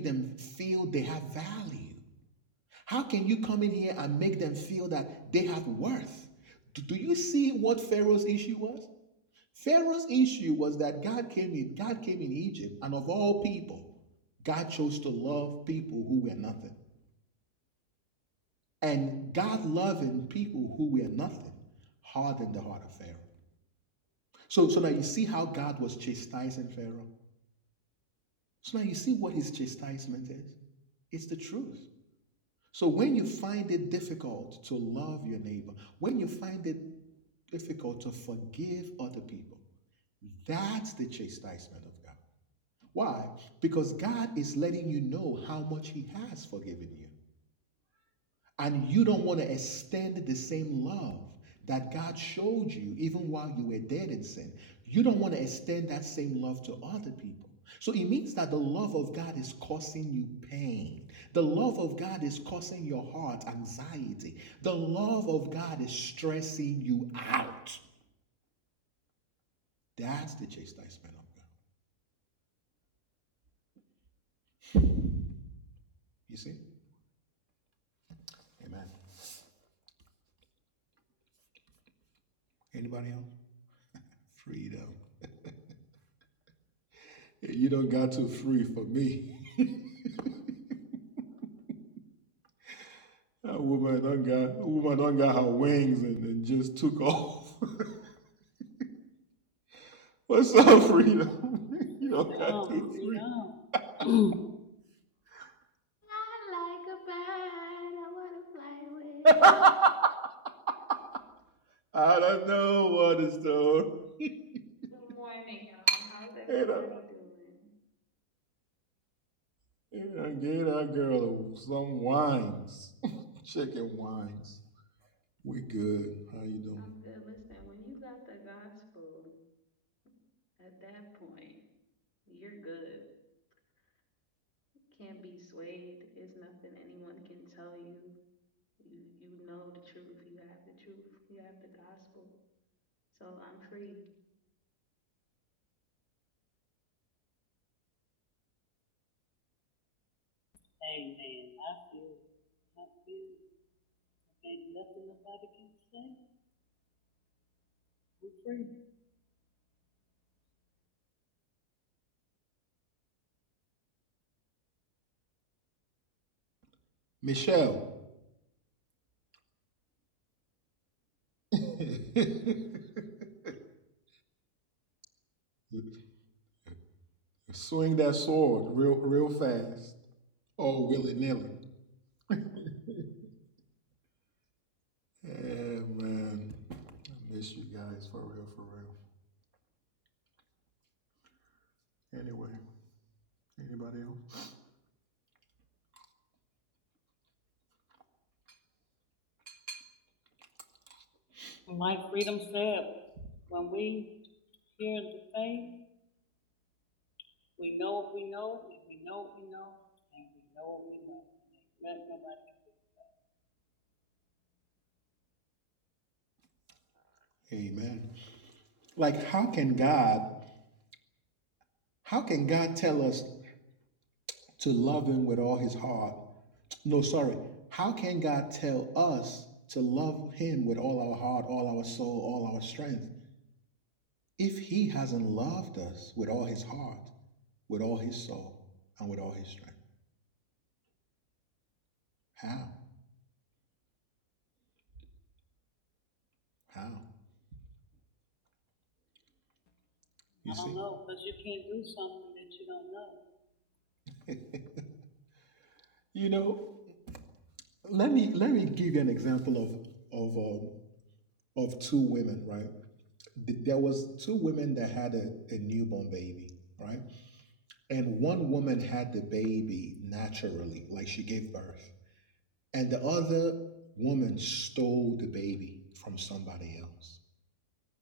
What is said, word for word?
them feel they have value? How can you come in here and make them feel that they have worth? Do you see what Pharaoh's issue was? Pharaoh's issue was that God came in, God came in Egypt, and of all people, God chose to love people who were nothing. And God loving people who were nothing hardened the heart of Pharaoh. So, so now you see how God was chastising Pharaoh. So now you see what his chastisement is. It's the truth. So when you find it difficult to love your neighbor, when you find it difficult to forgive other people, that's the chastisement of God. Why? Because God is letting you know how much he has forgiven you. And you don't want to extend the same love that God showed you even while you were dead in sin. You don't want to extend that same love to other people. So it means that the love of God is causing you pain. The love of God is causing your heart anxiety. The love of God is stressing you out. That's the chastisement of God. You see? Amen. Anybody else? Freedom. You don't got too free for me. That woman done got, that woman done got her wings and, and just took off. What's up, Freedom? You don't got oh, too free. No. I like a bird. I want to fly away. I don't know what is though. Good morning, y'all. How's everybody doing? Yeah, gave that girl some wines, chicken wines. We good. How you doing? I'm good. Listen, when you got the gospel, at that point, you're good. Can't be swayed. It's nothing anyone can tell you. You you know the truth. You have the truth. You have the gospel. So I'm free. Amen. I feel, I feel, ain't nothing nobody can say. We're free. Michelle. Swing that sword real, real fast. Oh, willy-nilly. Yeah, man. I miss you guys for real, for real. Anyway, anybody else? Like Freedom said, when we hear the faith, we know what we know, and we know what we know, and we know what we know. Let nobody fix that. Amen. Like, how can God, how can God tell us to love him with all his heart? No, sorry. How can God tell us to love him with all our heart, all our soul, all our strength, if he hasn't loved us with all his heart, with all his soul, and with all his strength? How? How? You I don't see? know, because you can't do something that you don't know. You know, let me let me give you an example of of um, of two women, right? There was two women that had a, a newborn baby, right? And one woman had the baby naturally, like she gave birth. And the other woman stole the baby from somebody else.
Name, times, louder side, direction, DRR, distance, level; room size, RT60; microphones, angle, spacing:
voice 1, 0.0-2.0 2.7-8.8 9.6-13.8 14.4-16.7 18.8-21.5 22.0-23.2 24.5-27.1 28.6-30.5 31.1-31.8 32.7-36.8 37.5-39.4 40.2-41.9 42.9-47.1 48.6-51.2 51.6-57.3 57.7-67.8 70.0-71.2 74.6-75.3 76.3-76.6 78.6-79.4 82.7-83.2 84.5-84.9 85.4-85.5 86.9-91.8 92.6-93.1 93.4-98.1 98.8-98.9 99.7-103.2 103.7-103.9 105.3-105.5 109.2-111.3 111.9-113.9 114.2-114.9 115.9-116.1 116.5-117.0 119.9-124.6 125.4-126.9 167.2-167.8 171.5-172.6 175.7-175.9 176.7-176.8 177.5-179.9 180.6-181.6 182.3-183.0 185.2-188.9 192.1-192.6 193.6-194.5 199.5-199.9 201.4-201.6 202.2-202.3 217.5-218.4 219.0-220.3 222.1-223.2 224.6-226.2 226.8-227.4 227.7-233.1 234.4-237.0 237.7-238.5 239.0-239.7 242.4-242.7 246.7-247.0 250.4-250.7 254.3-254.9 256.1-256.6 257.1-257.2 257.8-259.8 260.1-260.7 261.6-262.7 263.4-266.5 266.8-267.2 267.9-271.9 272.7-273.6 274.0-277.2, right 4 dB, 50° right, 7 dB, 2.3 m, -31 dB
voice 2, 102.0-103.5 104.0-104.4 150.8-152.2 152.8-153.4 154.4-155.7 155.9-156.2 158.2-158.7 201.7-202.9 203.5-204.1 204.8-205.7 207.6-209.8 210.1-210.3 210.5-211.2 211.8-212.4 213.0-213.1 250.5-253.2, left 5 dB, 75° left, 7 dB, 2.3 m, -36 dB
voice 3, 106.0-109.6 114.9-117.7 126.8-129.4 130.6-131.6 132.3-133.0 135.0-138.2 138.8-142.3 143.2-144.0, left 1 dB, 40° left, 4 dB, 5.2 m, -46 dB
24.0 x 18.5 x 9.4 m, 0.87 s
omnidirectional pair, 1.7 m